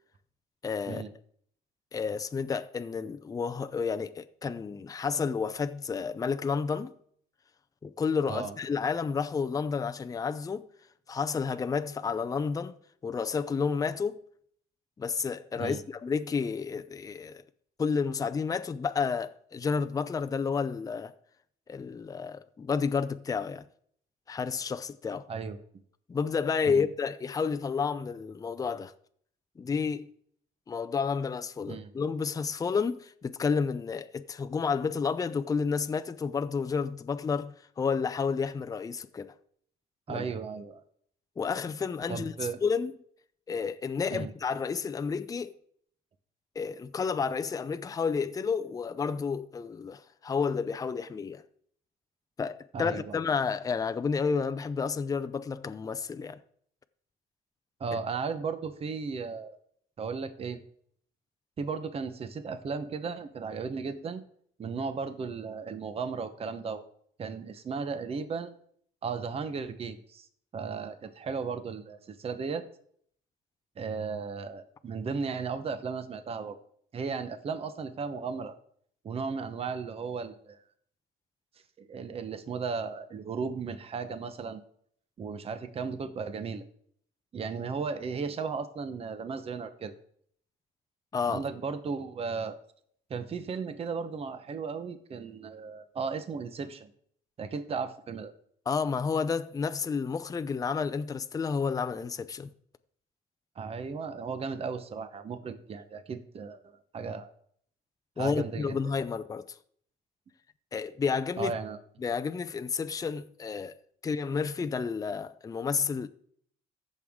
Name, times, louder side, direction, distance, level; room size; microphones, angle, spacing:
voice 1, 0.6-1.0 1.9-6.9 7.8-10.7 11.1-12.8 13.0-14.2 15.0-17.4 17.8-21.1 21.7-23.7 24.3-25.3 26.1-28.9 29.6-30.1 30.7-39.3 40.1-40.3 41.4-42.3 42.6-42.9 43.5-45.5 46.6-51.4 52.4-56.4 91.1-91.4 98.7-102.5 108.2-109.4 110.7-111.5 112.0-113.7 114.0-116.1, left 5 dB, 20° left, 0.5 m, -31 dB
voice 2, 25.3-25.6 26.7-26.9 31.7-31.9 40.1-40.8 42.1-42.6 44.1-44.3 52.7-53.2 57.8-59.6 60.0-60.6 61.6-64.2 64.6-66.8 67.2-68.5 69.0-70.3 70.5-72.6 73.8-76.6 76.9-78.5 79.0-80.6 81.8-84.6 85.2-86.6 87.3-89.9 91.2-92.6 93.1-96.9 97.4-98.3 103.6-107.3 108.2-108.8 111.4-111.8, right 5 dB, 35° right, 0.9 m, -35 dB
14.5 x 6.4 x 3.6 m
cardioid pair, 110°, 17 cm